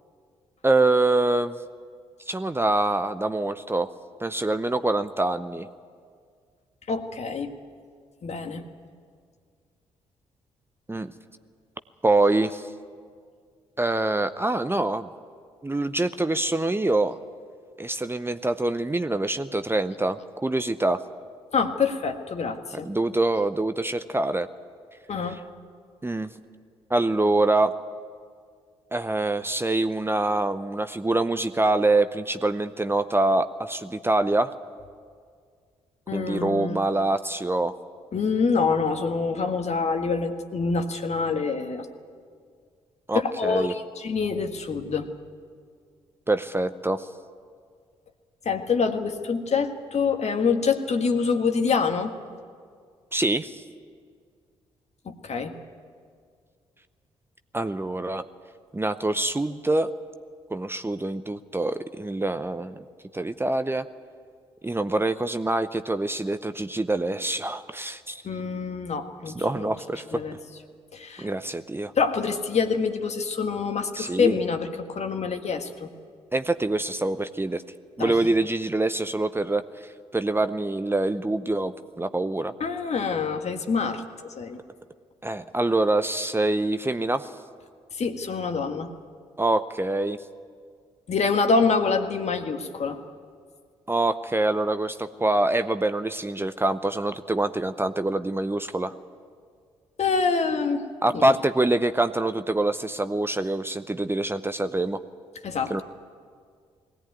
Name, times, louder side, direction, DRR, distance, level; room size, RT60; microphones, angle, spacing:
voice 1, 0.6-1.6 2.3-3.9 4.2-5.7 10.9-11.1 12.0-12.7 13.8-15.1 15.6-17.2 17.8-21.0 22.9-24.5 26.0-26.3 26.9-27.7 28.9-34.5 36.1-37.7 43.1-43.7 46.3-47.1 53.1-53.6 57.5-58.2 58.7-59.9 60.5-62.8 63.1-63.9 64.6-68.2 69.3-70.2 71.2-71.9 73.9-74.4 76.3-77.6 78.0-82.5 85.2-87.3 89.4-90.2 93.9-98.9 101.0-105.0 105.7-105.8, right 2 dB, 15° right, 11 dB, 0.7 m, -25 dB
voice 2, 6.9-7.5 8.2-8.7 21.5-22.9 25.1-25.4 36.1-36.8 38.1-41.9 43.1-45.1 48.5-52.1 55.1-55.5 68.2-69.7 70.1-70.4 70.9-71.3 72.0-75.9 78.0-78.1 82.6-84.6 87.9-88.9 91.1-93.0 100.0-100.9 101.1-101.2 105.4-105.8, left 5 dB, 50° left, 6 dB, 1.7 m, -26 dB
19.5 x 17.0 x 9.4 m, 2.1 s
hypercardioid pair, 40°, 15 cm